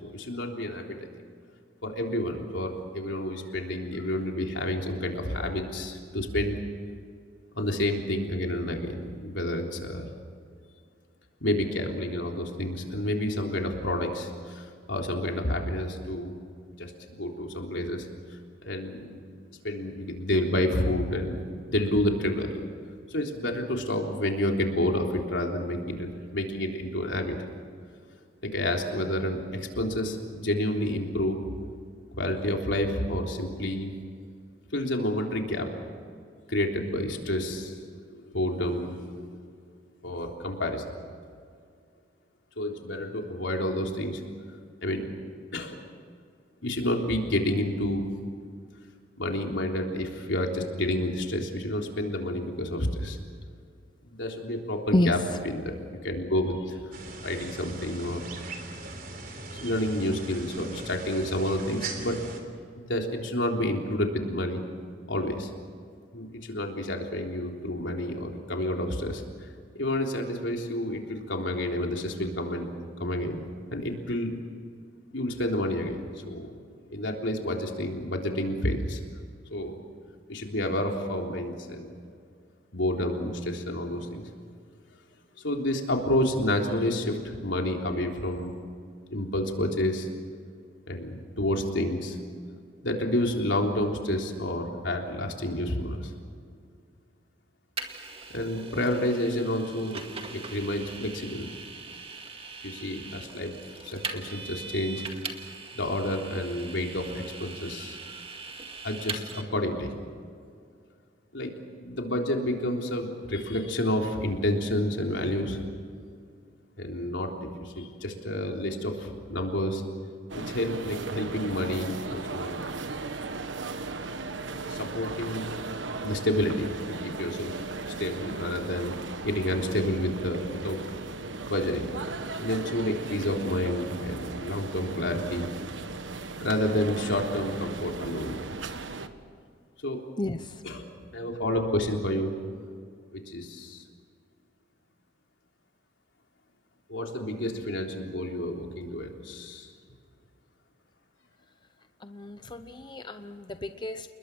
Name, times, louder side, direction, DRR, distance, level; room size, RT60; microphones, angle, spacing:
voice 1, 0.0-1.0 1.8-6.6 7.6-10.1 11.4-16.4 16.8-18.1 18.6-19.2 19.6-21.4 21.7-22.6 23.1-27.3 28.4-31.4 32.1-33.9 34.7-35.7 36.5-39.5 40.0-40.9 42.6-44.2 44.8-45.1 45.5-45.8 46.6-48.1 49.2-53.2 54.0-55.7 56.0-56.8 57.2-58.2 59.6-62.2 62.8-64.6 65.1-65.5 66.1-69.2 69.7-72.7 73.0-73.4 73.7-74.3 75.1-76.6 76.9-79.0 79.5-79.7 80.3-82.0 82.7-84.3 85.4-88.5 89.1-90.1 90.9-92.2 92.8-96.1 98.3-100.0 100.3-101.5 102.6-103.5 103.8-105.1 105.7-108.0 108.8-109.9 111.3-111.5 111.8-115.6 116.8-119.8 120.3-122.5 124.6-125.6 126.0-127.6 128.0-129.0 129.2-130.8 131.5-131.9 132.4-135.5 136.4-138.4 139.8-140.0 140.6-142.3 143.1-143.8 146.9-149.7, left 1 dB, 80° left, 2 dB, 3.6 m, -29 dB
sound 1, 56.9-62.4, right 3 dB, 50° right, 3.6 m, -40 dB
Vehicle, 97.8-109.4, right 4 dB, 30° right, 2.0 m, -41 dB
sound 2, 120.3-139.1, right 3 dB, 85° right, 1.3 m, -37 dB
voice 2, 140.2-140.6 152.0-154.1, left 1 dB, 25° left, 9 dB, 0.8 m, -29 dB
29.5 x 20.5 x 6.3 m, 2.2 s
head